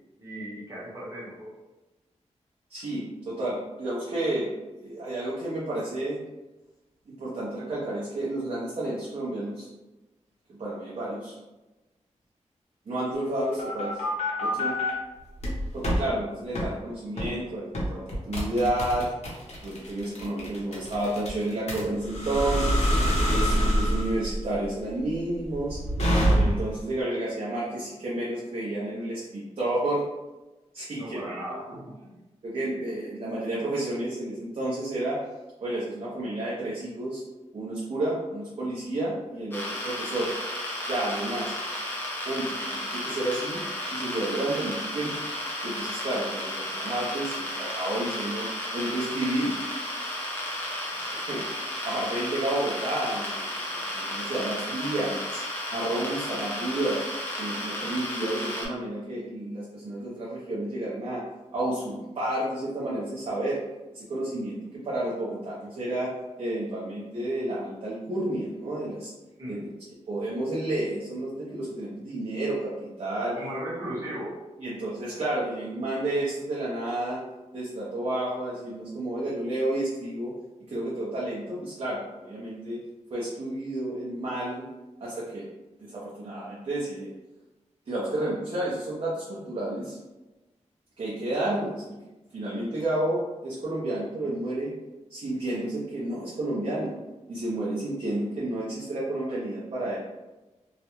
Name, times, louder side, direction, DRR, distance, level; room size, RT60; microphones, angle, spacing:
voice 1, 0.2-1.5 12.9-13.0 30.9-32.2 32.7-32.9 69.4-69.6 73.3-74.4, right 1 dB, 25° right, -7 dB, 1.0 m, -37 dB
voice 2, 2.7-4.5 4.8-6.2 7.1-9.7 10.5-11.3 12.9-14.0 14.4-14.7 15.7-19.0 19.6-22.9 23.3-25.8 26.2-30.0 30.7-31.4 31.7-31.8 32.4-35.2 35.6-37.2 37.5-40.3 40.9-41.5 42.2-43.6 43.9-45.1 45.6-49.5 51.1-51.4 51.8-55.4 55.7-57.0 57.4-61.2 61.5-63.6 63.9-64.6 64.8-66.1 66.4-69.1 69.5-69.7 70.1-72.7 73.0-73.4 74.6-77.2 77.5-80.3 80.7-82.8 83.1-84.6 85.0-85.4 85.8-87.1 87.9-90.0 91.0-92.0 92.3-94.7 95.1-96.9 97.3-100.0, right 1 dB, 50° right, -7 dB, 0.6 m, -31 dB
sound 1, 13.1-14.9 15.4-16.0 16.5-16.7 17.2-17.4 17.7-26.8, equal, 60° left, 0.7 m, -26 dB
sound 2, 39.5-58.7, left 1 dB, 15° left, 0.6 m, -33 dB
2.3 x 2.1 x 2.9 m, 1.1 s
wide cardioid pair, 145°, 12 cm